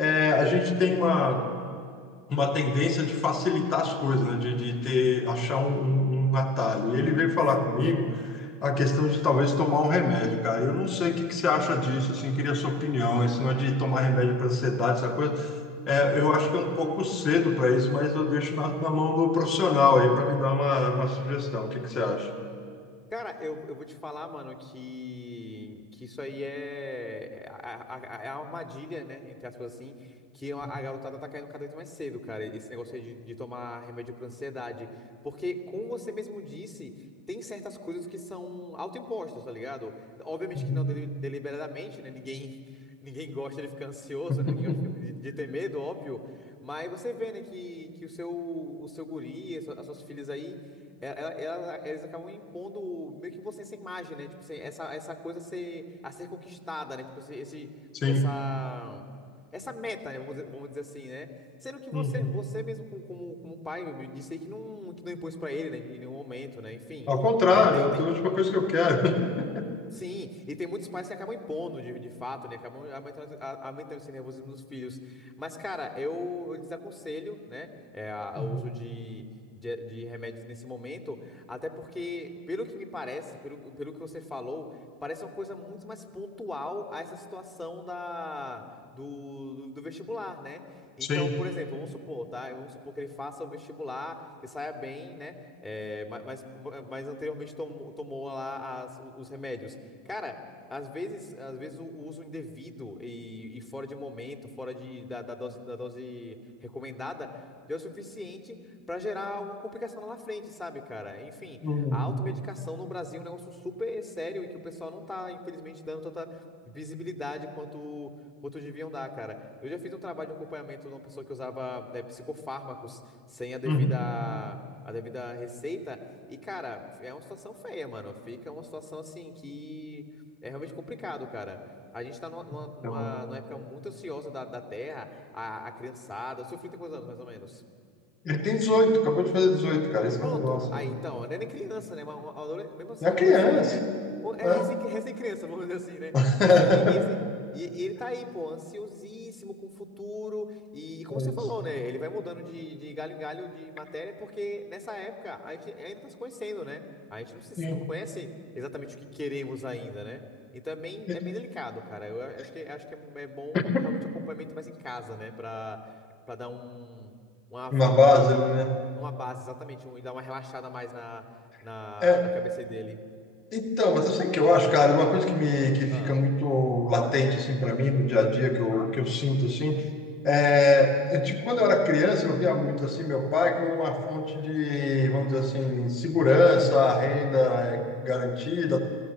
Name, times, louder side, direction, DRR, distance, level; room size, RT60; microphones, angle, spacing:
voice 1, 0.0-1.5 2.3-15.5 15.9-22.3 40.6-40.8 44.3-44.8 58.0-58.3 61.9-62.3 67.1-69.7 78.4-78.6 91.0-91.3 111.6-112.2 123.6-123.9 132.8-133.1 138.2-140.9 143.0-143.8 144.4-144.7 146.1-147.0 151.1-151.4 157.6-157.8 161.1-161.2 163.5-163.9 167.7-168.7 172.0-172.3 173.5-179.9 180.2-188.8, left 3 dB, 35° left, 3 dB, 2.6 m, -24 dB
voice 2, 7.6-8.2 16.1-16.5 23.1-34.9 35.2-36.9 37.3-42.6 43.0-50.6 51.0-57.7 58.1-59.0 59.5-61.3 61.6-67.1 67.5-68.0 69.9-77.7 77.9-79.3 79.5-84.7 85.0-88.6 88.9-90.6 91.0-95.3 95.6-99.7 100.0-100.4 100.7-106.4 106.6-107.3 107.7-108.6 108.9-116.4 116.6-118.1 118.4-123.0 123.3-124.6 124.8-126.0 126.3-130.0 130.4-131.6 131.9-135.1 135.3-137.6 140.2-143.8 144.2-146.1 146.4-147.2 147.5-156.8 157.1-158.3 158.6-160.2 160.5-164.0 164.3-165.8 166.3-167.1 167.5-168.5 169.0-171.2 171.6-173.0 175.9-176.2, left 2 dB, 10° left, 4 dB, 2.6 m, -38 dB
24.0 x 16.5 x 7.7 m, 2.1 s
figure-of-eight pair, 85°, 0 cm